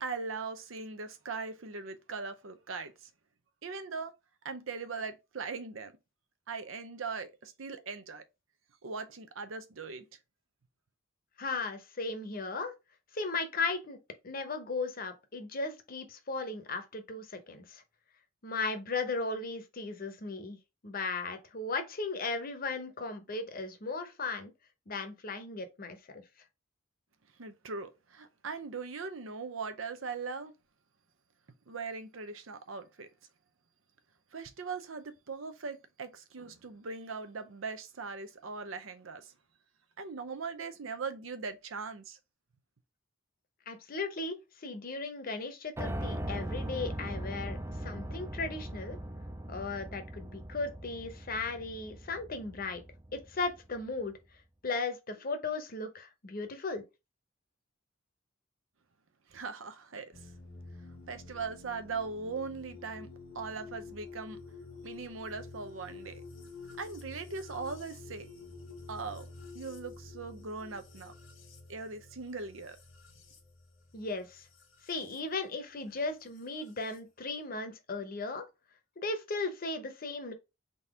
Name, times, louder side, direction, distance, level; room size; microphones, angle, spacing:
voice 1, 0.0-3.1 3.6-4.1 4.4-5.9 6.5-8.2 8.8-10.1 27.4-30.5 31.7-33.1 34.3-39.3 40.0-42.2 59.3-60.3 61.1-63.1 63.3-64.4 64.8-66.2 66.8-68.3 68.9-69.3 69.5-71.1 71.7-72.8, right 4 dB, 80° right, 0.7 m, -40 dB
voice 2, 11.4-12.7 13.1-14.0 14.2-17.8 18.4-20.6 20.8-24.5 24.9-26.2 43.7-47.6 47.8-49.0 49.5-52.8 53.1-54.1 54.6-56.8 73.9-74.5 74.9-78.5 79.0-80.3, left 3 dB, 45° left, 0.9 m, -36 dB
Piano, 45.8-53.8, right 1 dB, 15° right, 0.4 m, -40 dB
sound 1, 60.1-75.2 76.3-77.0, left 3 dB, 85° left, 1.6 m, -50 dB
3.8 x 2.8 x 4.8 m
head